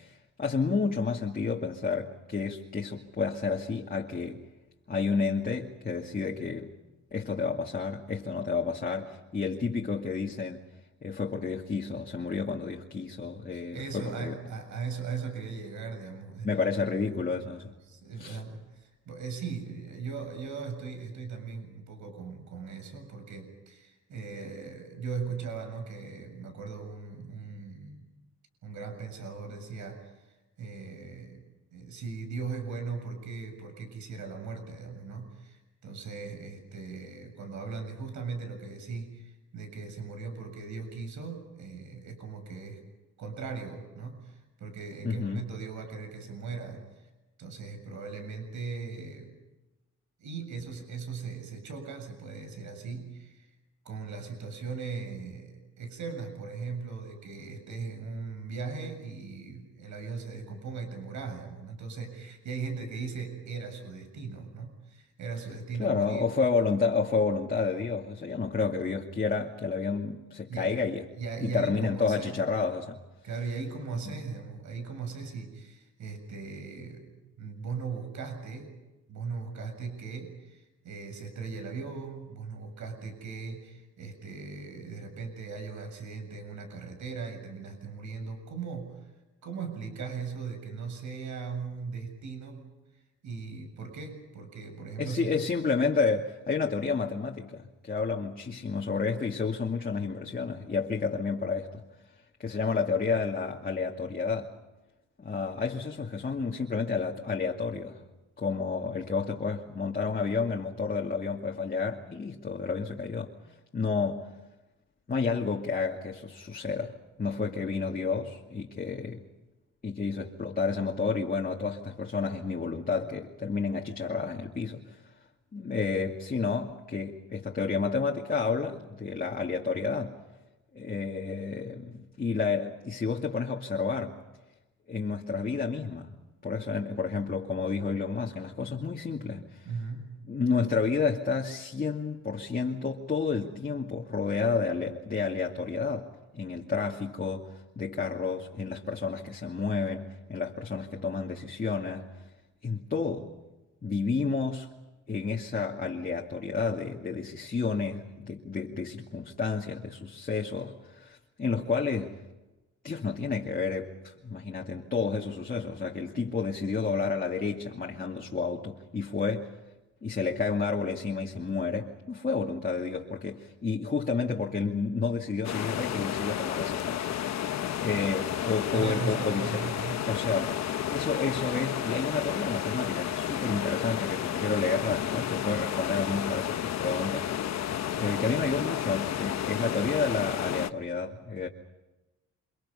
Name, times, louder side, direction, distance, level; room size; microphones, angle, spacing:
voice 1, 0.0-4.4 4.9-6.7 7.1-10.6 11.0-14.4 16.4-17.7 18.2-18.4 45.0-45.4 65.8-71.0 71.4-73.0 74.1-74.2 95.0-101.8 102.4-104.5 105.2-108.0 108.4-113.3 113.7-114.3 115.1-116.9 117.2-119.2 119.8-125.0 125.5-130.1 130.7-134.2 134.9-136.2 136.4-139.7 140.3-146.1 146.3-152.1 152.6-153.3 153.8-154.7 155.1-162.1 162.8-169.5 170.0-177.1 177.8-179.6 180.1-187.5 187.9-191.5, left 5 dB, 30° left, 2.3 m, -30 dB
voice 2, 13.5-16.5 17.2-17.3 17.9-28.1 28.6-31.4 31.7-42.8 43.2-47.1 47.4-49.3 50.2-53.5 53.8-66.2 70.5-70.8 71.1-72.4 73.2-78.7 79.1-89.0 89.4-95.3 139.7-140.2 178.7-180.5 188.0-188.3, right 5 dB, 75° right, 7.3 m, -39 dB
sound 1, 175.4-190.7, left 11 dB, 60° left, 1.1 m, -31 dB
29.0 x 26.5 x 5.6 m
cardioid pair, 120°, 30 cm